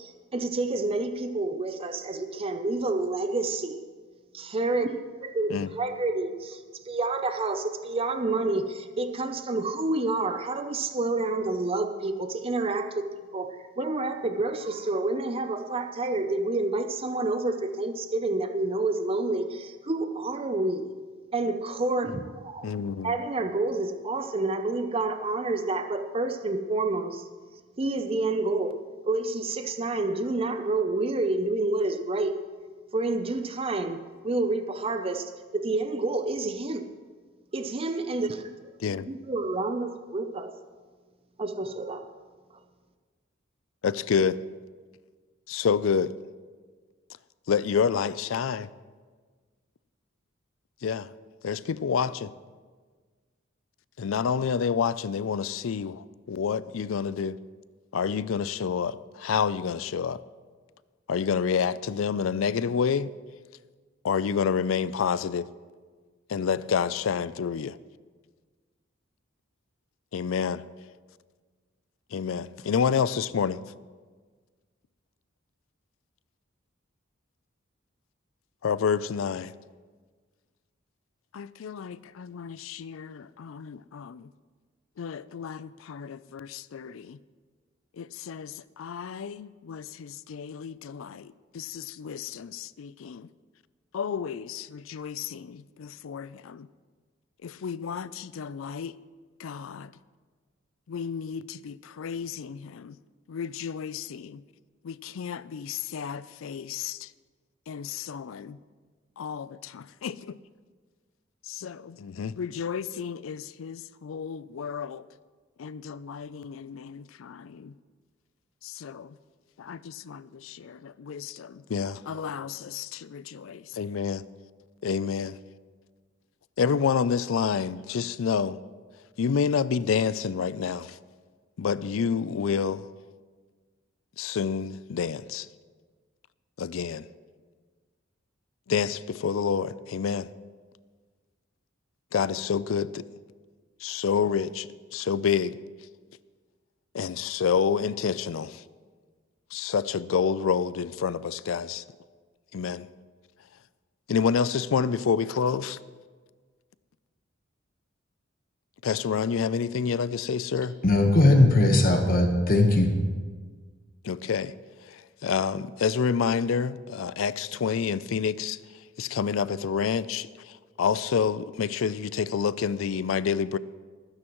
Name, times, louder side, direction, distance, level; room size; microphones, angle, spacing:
voice 1, 0.0-3.8 4.3-20.9 21.3-22.7 23.0-27.2 27.8-28.8 29.1-32.4 32.9-36.9 37.5-38.5 39.1-40.5 41.4-42.1, right 2 dB, 30° right, 0.6 m, -29 dB
voice 2, 22.6-23.1 38.8-39.1 43.8-44.4 45.5-46.1 47.5-48.7 50.8-51.1 51.4-52.3 54.0-57.4 57.9-60.2 61.1-63.1 64.0-65.5 66.3-67.8 70.1-70.6 72.1-73.6 78.6-79.5 81.3-84.3 85.0-87.2 88.0-93.3 93.9-96.7 97.4-98.9 99.4-99.9 100.9-103.0 103.3-104.4 104.8-107.1 107.7-108.6 109.2-110.3 111.5-115.0 115.6-117.7 118.6-119.1 119.6-124.2 124.8-125.4 126.6-128.6 129.2-131.0 131.6-132.8 134.2-135.5 136.6-137.1 138.7-140.3 142.1-143.1 143.8-145.6 146.9-148.6 149.5-151.8 152.5-152.9 154.1-155.8 158.8-160.7 164.0-164.5 164.9-168.6 169.0-173.6, left 6 dB, 85° left, 0.4 m, -29 dB
voice 3, 160.8-162.9, left 2 dB, 45° left, 1.2 m, -19 dB
24.5 x 9.7 x 3.1 m
head